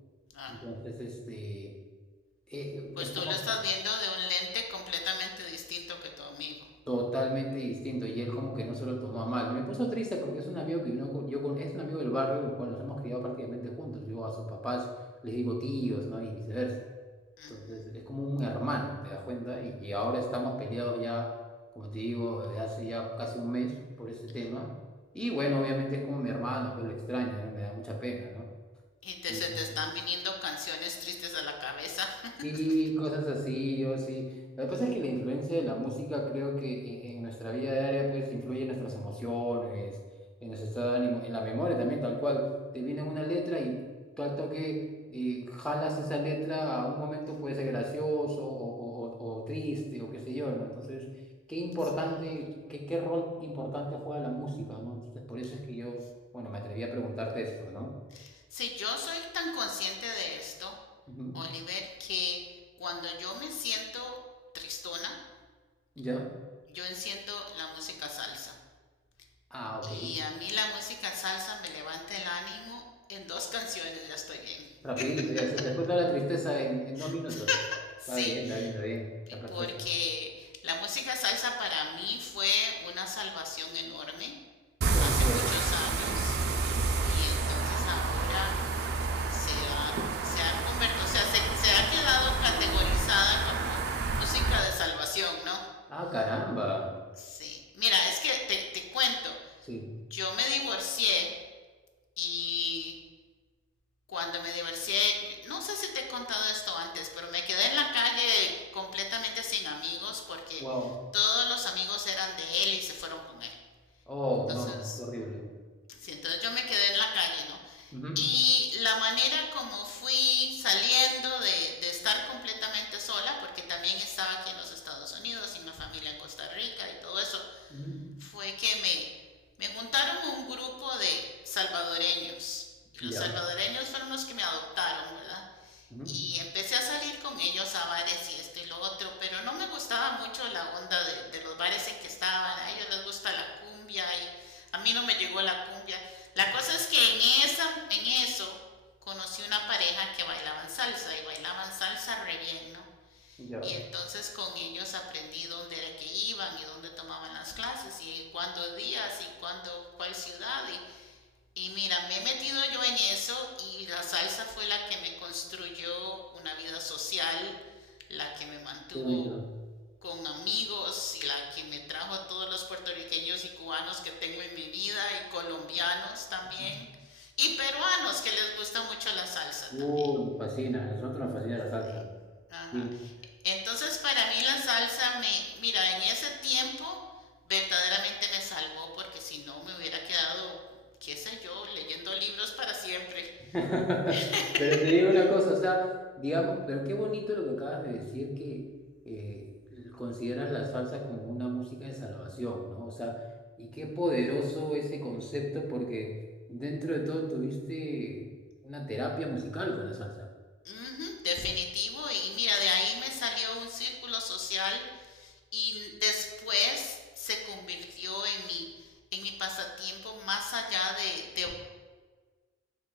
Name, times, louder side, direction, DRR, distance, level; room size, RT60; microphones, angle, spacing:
voice 1, 0.5-1.8 2.5-3.4 6.9-14.9 15.2-16.8 17.5-21.4 21.8-24.7 25.1-28.5 29.3-29.4 32.4-40.0 40.4-43.9 44.2-51.2 51.5-58.0 61.1-61.5 66.0-66.4 69.5-70.2 74.8-77.5 78.1-79.9 84.9-85.6 95.9-97.0 99.7-100.0 110.6-111.1 114.1-115.6 117.9-118.3 127.7-128.2 133.0-133.4 135.9-136.3 153.4-153.8 168.9-169.6 176.6-176.7 179.7-182.1 182.7-183.1 193.5-194.2 194.6-198.7 199.1-203.2 203.6-206.1 206.5-208.3 208.6-210.3, equal, 5° left, 0 dB, 0.4 m, -33 dB
voice 2, 3.0-6.6 17.4-17.8 29.0-32.3 58.1-60.8 61.3-62.4 62.8-64.2 64.5-65.2 66.7-68.5 69.8-72.8 73.1-74.6 77.0-78.7 79.3-84.3 85.0-86.4 87.0-88.6 89.3-89.9 90.2-93.8 94.1-95.6 97.2-99.3 100.1-101.3 102.2-102.9 104.1-110.6 111.1-113.6 114.7-115.0 116.0-127.7 128.2-129.1 129.6-132.6 132.9-148.6 149.1-152.8 153.3-161.2 161.6-167.5 168.1-169.3 170.0-179.9 182.5-182.9 183.4-187.0 187.5-190.6 191.0-193.3 194.1-194.5 210.7-214.8 215.1-221.5, left 5 dB, 90° left, 4 dB, 0.5 m, -32 dB
sound 1, 84.8-94.6, right 3 dB, 55° right, 0.3 m, -29 dB
6.2 x 2.9 x 2.2 m, 1.4 s
head